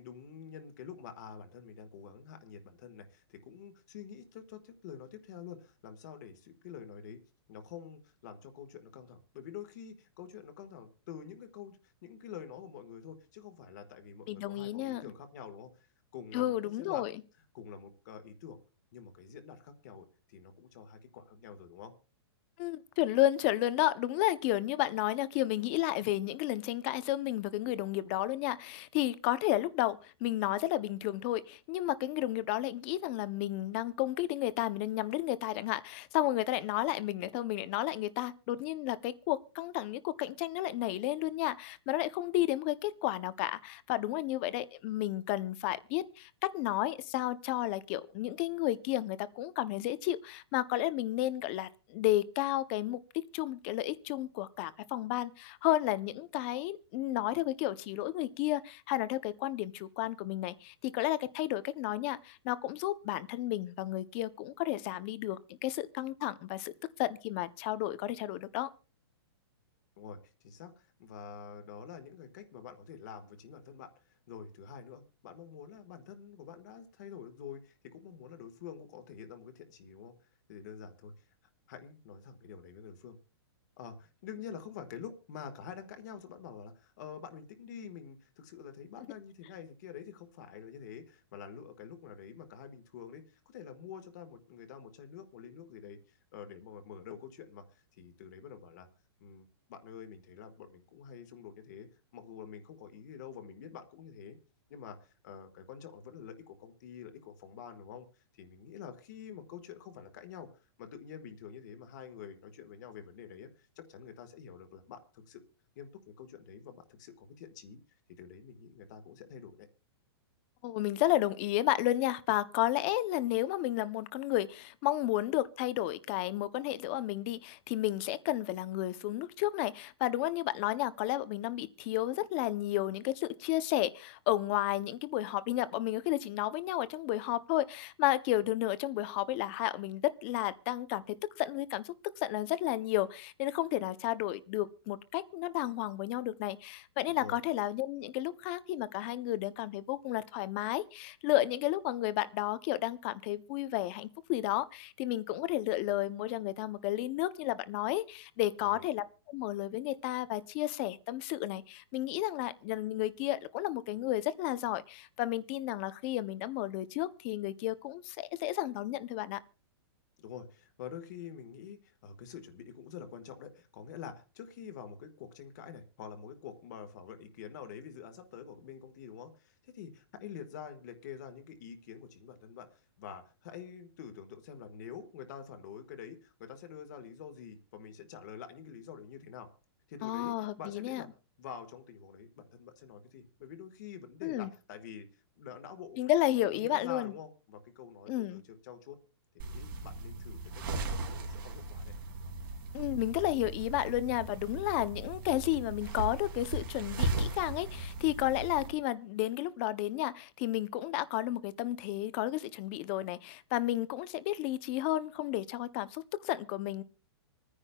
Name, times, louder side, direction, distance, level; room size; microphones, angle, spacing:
voice 1, 0.0-7.2 7.5-15.9 16.1-17.0 17.5-18.6 18.9-21.9 70.0-70.2 70.4-80.1 80.5-81.2 81.7-83.2 83.8-98.9 99.2-101.9 102.1-104.4 104.7-108.1 108.3-110.5 110.8-115.4 115.7-117.8 118.1-119.7 147.0-147.4 158.6-158.8 170.2-189.5 189.9-191.1 191.4-195.1 195.4-196.1 196.4-199.0 199.3-201.9, left 7 dB, 45° left, 1.4 m, -47 dB
voice 2, 14.3-15.0 16.3-17.1 22.6-53.0 53.3-66.7 67.0-68.7 120.6-169.4 190.0-191.0 194.2-194.5 196.0-197.1 198.1-198.4 202.7-216.8, left 15 dB, 25° left, 0.6 m, -32 dB
sound 1, 199.4-208.7, right 2 dB, 50° right, 2.5 m, -37 dB
26.5 x 9.9 x 2.2 m
hypercardioid pair, 165°, 14 cm